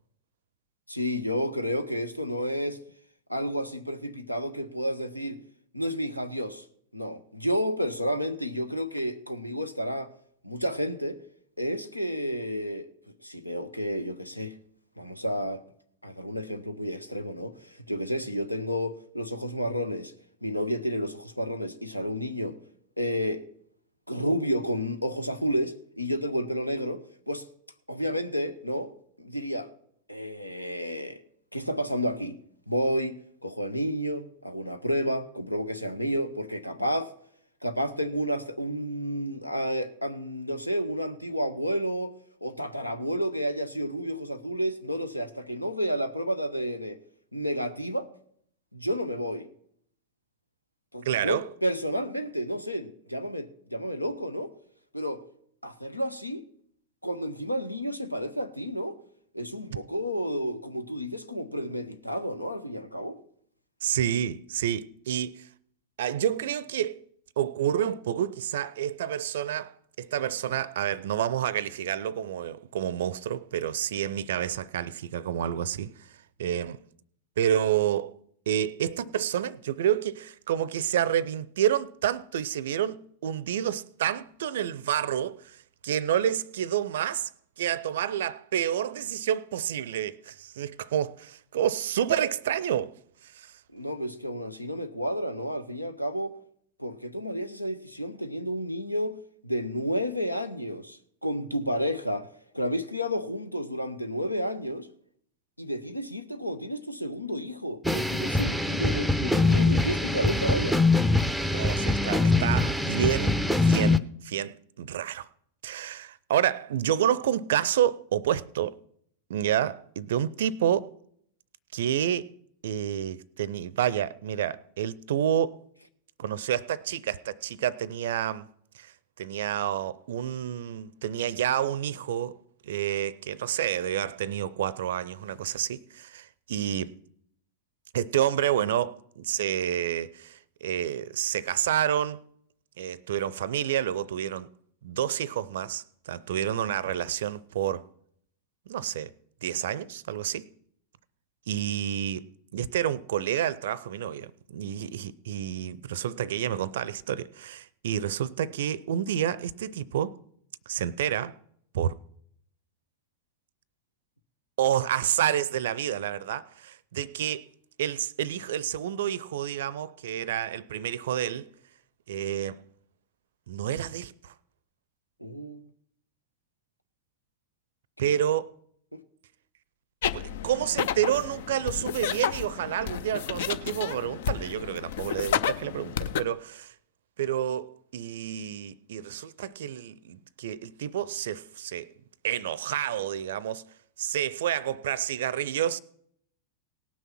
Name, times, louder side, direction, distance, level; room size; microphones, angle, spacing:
voice 1, 0.9-2.8 3.3-5.4 5.7-6.6 6.9-10.1 10.4-11.2 11.6-14.6 15.0-15.6 16.0-20.1 20.4-22.6 23.0-23.5 24.1-27.5 27.9-28.9 29.2-29.7 30.1-31.2 31.5-32.4 32.7-33.2 33.4-37.1 37.6-42.1 42.4-47.0 47.3-48.1 48.7-49.5 50.9-54.5 54.9-55.2 55.6-56.4 57.0-59.0 59.3-63.2 93.7-96.3 96.8-104.9 105.6-110.8 175.2-175.7 178.0-178.2 178.9-179.0, equal, 90° left, 0.8 m, -31 dB
voice 2, 51.0-51.5 63.8-65.5 66.0-67.0 67.4-76.1 76.4-76.8 77.4-78.1 78.5-87.3 87.6-92.9 93.2-93.5 111.4-115.3 115.6-118.8 119.3-120.9 121.7-122.3 122.6-125.6 126.2-128.5 128.7-132.4 132.6-136.9 137.9-142.2 142.8-144.5 144.8-147.9 148.7-149.1 149.4-150.5 151.5-152.3 152.5-160.2 160.7-161.4 161.7-162.0 164.6-167.5 167.8-171.5 172.1-172.6 173.5-174.3 178.0-178.5 180.1-186.7 187.2-191.9 192.2-193.6 194.0-195.8, right 10 dB, 60° right, 0.5 m, -29 dB
sound 1, 107.8-114.0, left 2 dB, ahead, 0.6 m, -23 dB
sound 2, 180.0-186.2, left 9 dB, 60° left, 0.5 m, -31 dB
18.0 x 6.3 x 5.9 m
figure-of-eight pair, 90°, 0 cm